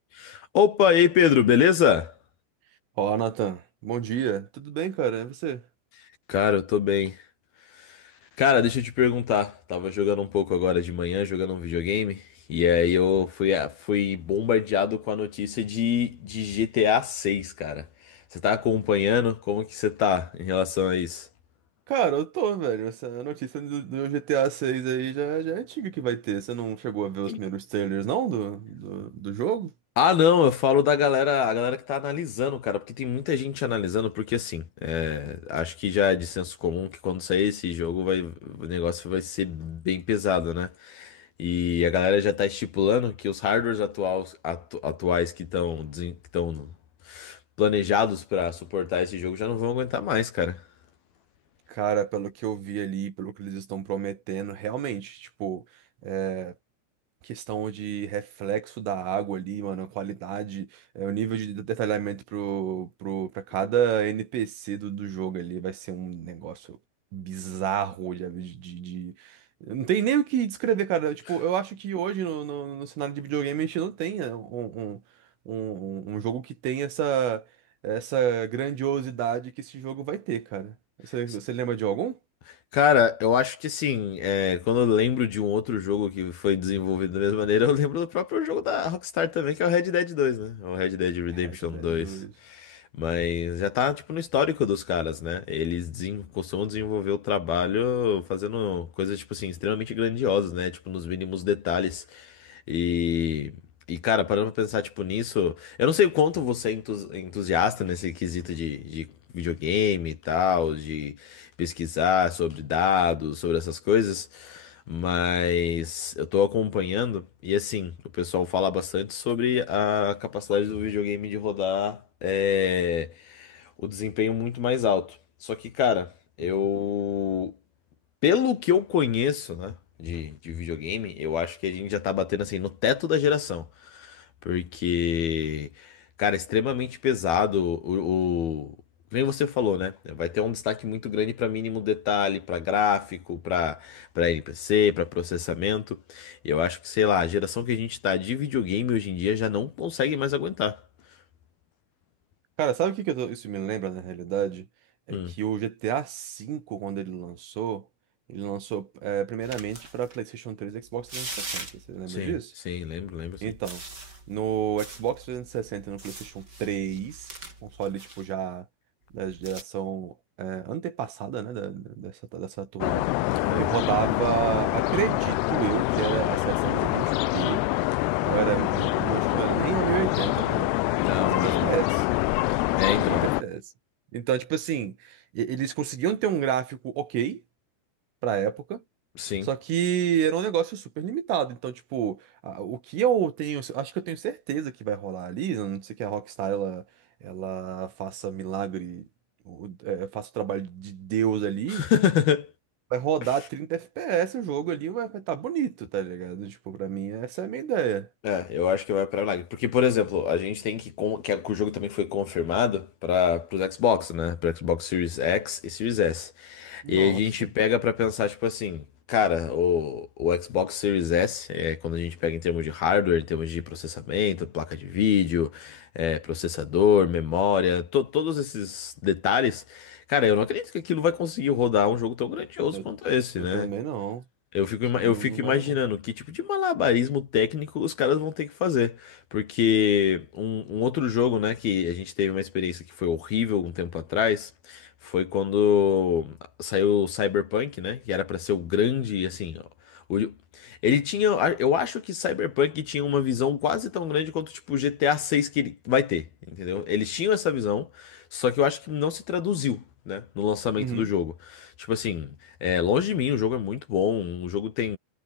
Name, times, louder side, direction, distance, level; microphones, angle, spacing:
voice 1, 0.1-2.1 6.3-7.2 7.7-8.0 8.4-21.3 27.3-27.4 30.0-46.7 47.1-50.6 82.7-103.5 103.9-109.1 109.3-126.1 126.4-127.5 128.2-138.8 139.1-150.8 155.1-155.3 162.1-162.3 162.7-163.4 173.3-173.7 181.0-181.7 182.5-183.2 189.2-189.5 201.7-202.5 208.3-233.7 234.6-246.3 246.6-265.0, left 8 dB, 55° left, 3.7 m, -25 dB
voice 2, 3.0-5.6 21.9-29.7 51.7-55.7 56.0-56.6 57.2-66.8 67.1-75.0 75.5-77.5 77.8-80.7 81.0-82.2 91.4-92.3 126.5-126.6 152.6-154.7 155.1-157.9 158.3-162.5 163.4-163.8 164.3-168.7 169.1-173.1 173.5-177.6 178.2-180.7 181.2-182.1 182.9-183.6 184.1-187.4 188.2-188.8 189.4-196.8 197.2-199.1 199.5-201.9 202.9-208.1 216.8-217.5 232.7-232.9 233.4-234.2 235.0-235.7 260.8-261.1, right 9 dB, 85° right, 5.7 m, -29 dB
sound 1, 159.4-160.2 160.9-162.0 162.9-168.3 169.1-169.6, right 2 dB, 20° right, 7.5 m, -41 dB
sound 2, 172.8-183.4, left 20 dB, 90° left, 2.3 m, -25 dB
omnidirectional pair, 5.6 m